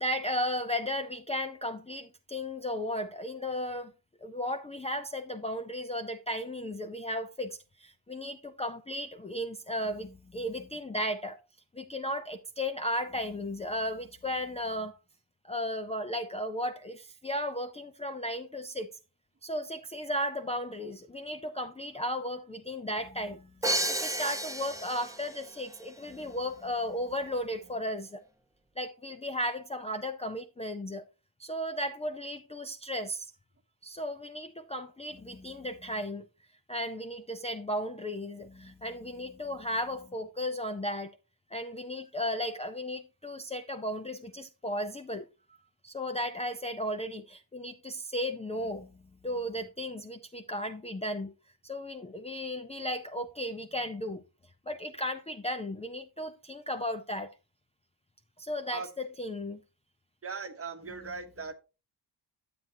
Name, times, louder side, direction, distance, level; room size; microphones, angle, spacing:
voice 1, 0.0-3.9 4.2-11.4 11.7-15.0 15.4-18.9 19.4-28.2 28.8-31.0 31.4-33.3 33.8-36.3 36.7-41.2 41.5-45.3 45.8-48.9 49.2-51.3 51.6-54.2 54.7-57.3 58.4-59.6 61.0-61.1, equal, 15° left, 0.4 m, -35 dB
Crash cymbal, 23.6-25.5, right 1 dB, 5° right, 0.8 m, -32 dB
voice 2, 60.2-61.5, right 4 dB, 30° right, 1.0 m, -38 dB
9.4 x 7.7 x 2.7 m
cardioid pair, 95°, 43 cm